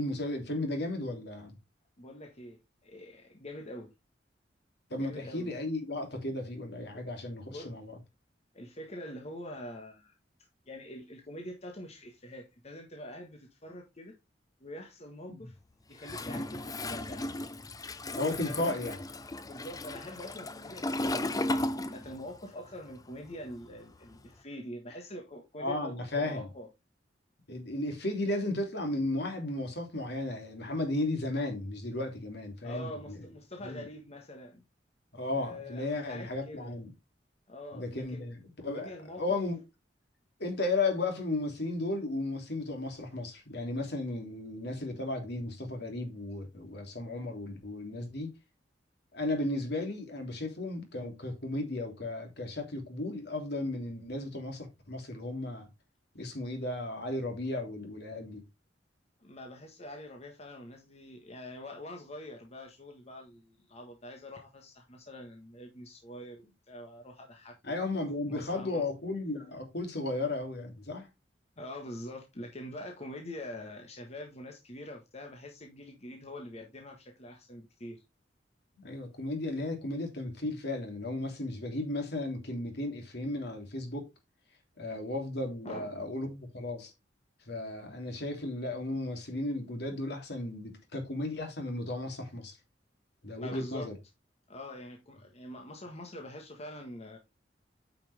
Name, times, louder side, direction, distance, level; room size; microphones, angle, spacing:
voice 1, 0.0-1.6 4.9-8.0 18.2-19.0 25.6-26.4 27.5-33.0 33.6-33.8 35.1-36.9 37.7-38.9 39.2-39.6 40.4-48.3 49.1-55.7 56.1-58.4 67.6-71.1 78.8-84.1 84.8-86.9 87.5-92.6 93.2-93.9, left 2 dB, 65° left, 2.9 m, -34 dB
voice 2, 2.0-3.9 5.0-5.5 6.9-7.1 7.5-7.7 8.5-10.1 10.7-14.1 14.6-15.6 15.9-17.3 18.4-18.8 19.4-21.6 21.9-26.7 32.6-34.6 35.3-36.7 37.5-38.3 38.6-39.4 59.2-67.7 68.3-68.8 71.6-78.0 85.6-85.9 93.4-93.9 94.5-97.2, left 1 dB, 35° left, 1.5 m, -45 dB
Toilet flush, 16.0-22.5 22.7-24.3, left 2 dB, 20° left, 0.6 m, -36 dB
9.1 x 5.9 x 3.4 m
head